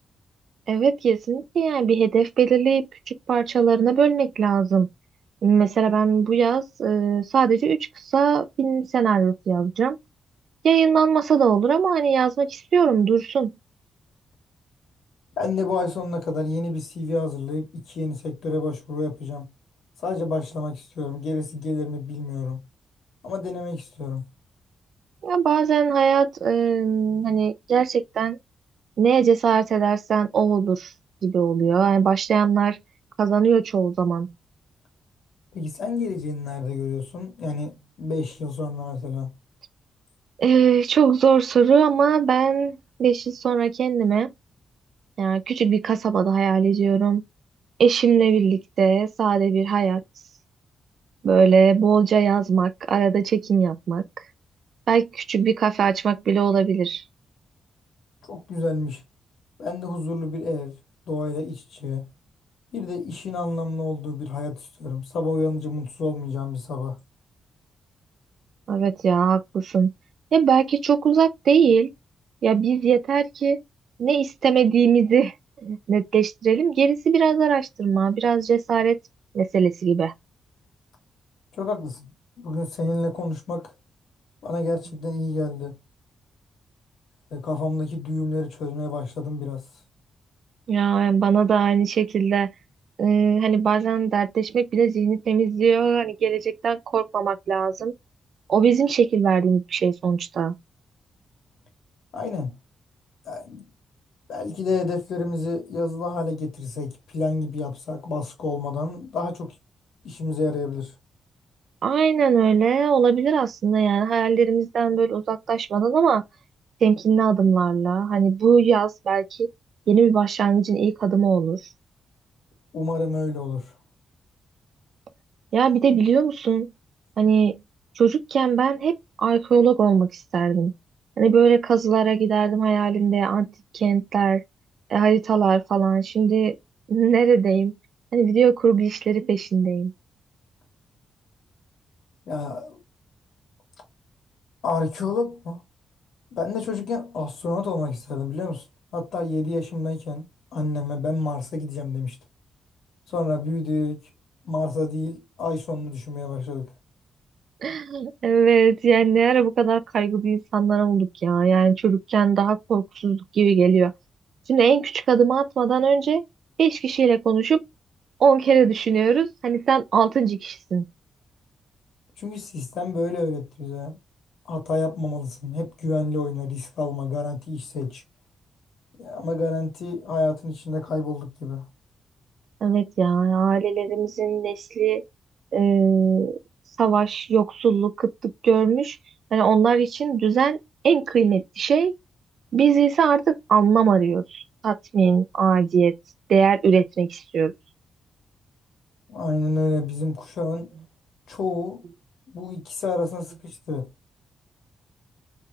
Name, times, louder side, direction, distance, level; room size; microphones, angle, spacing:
voice 1, 0.7-4.9 5.4-7.9 8.1-10.0 10.6-13.5 25.2-28.4 29.0-30.9 31.2-32.8 33.2-34.3 40.4-44.3 45.2-47.2 47.8-50.0 51.2-54.0 54.9-57.0 68.7-69.9 70.3-71.9 72.4-73.6 74.0-75.3 75.6-79.0 79.3-80.1 90.7-92.5 93.0-97.9 98.5-100.5 111.8-116.2 116.8-119.5 119.9-121.6 125.5-126.7 127.2-127.6 128.0-130.7 131.2-134.4 134.9-136.6 136.9-137.7 138.1-139.9 157.6-163.9 164.5-166.2 166.6-167.6 168.2-170.9 182.6-185.0 185.5-186.4 186.8-189.0 189.3-190.6 190.8-191.9 192.5-195.9 196.3-197.5, right 7 dB, 60° right, 0.5 m, -20 dB
voice 2, 15.4-19.5 20.0-22.6 23.2-24.2 35.5-39.3 58.3-59.0 59.6-60.7 61.1-62.0 62.7-67.0 81.5-82.1 82.4-83.7 84.4-85.7 87.3-89.6 102.1-102.5 103.3-103.7 104.3-109.5 110.0-110.9 122.7-123.6 142.3-142.8 144.6-145.6 146.3-148.6 148.9-150.2 150.5-152.2 153.1-154.0 154.4-156.7 172.2-174.0 174.5-178.0 179.0-181.6 199.1-200.7 201.3-201.8 202.3-203.9, left 3 dB, 80° left, 2.1 m, -28 dB
4.7 x 3.5 x 2.9 m
wide cardioid pair, 135°, 0 cm